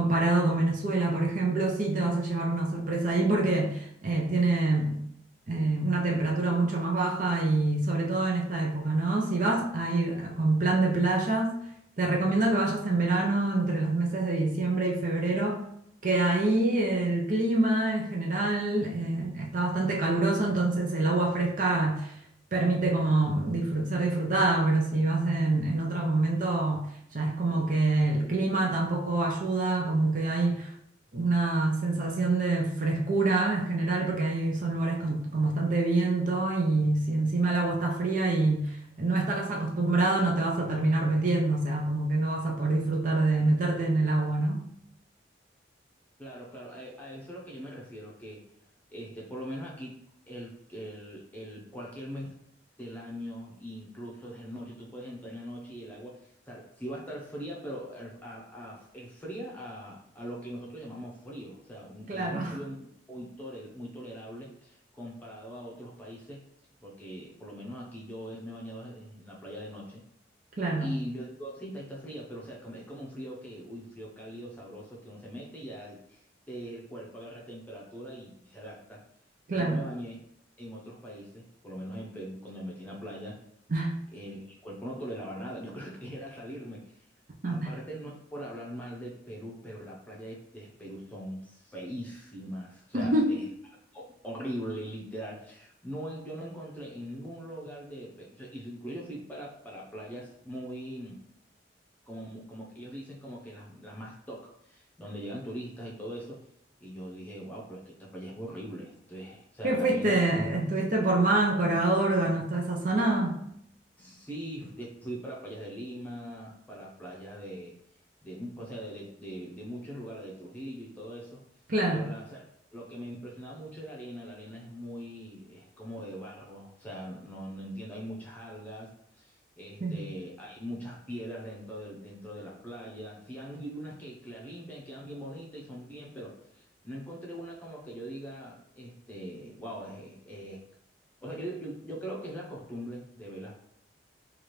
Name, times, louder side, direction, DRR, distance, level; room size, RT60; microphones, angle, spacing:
voice 1, 0.0-5.1 5.5-11.6 12.0-15.6 16.0-22.1 22.5-30.7 31.1-44.7 62.1-62.6 70.6-71.0 79.5-79.8 83.7-83.9 87.4-87.7 92.9-93.3 109.6-113.4 121.7-122.1 129.8-130.0, right 2 dB, 45° right, 0 dB, 0.6 m, -26 dB
voice 2, 46.2-48.4 48.9-50.0 50.3-52.3 52.8-62.8 63.1-66.4 66.8-70.0 70.8-79.0 79.5-80.2 80.6-83.4 84.1-86.9 87.4-93.4 93.9-101.2 102.1-106.4 106.8-110.3 114.0-117.7 118.2-121.4 121.9-122.4 122.7-140.6 141.2-143.6, equal, 10° left, -4 dB, 0.8 m, -41 dB
4.7 x 2.5 x 3.1 m, 0.71 s
head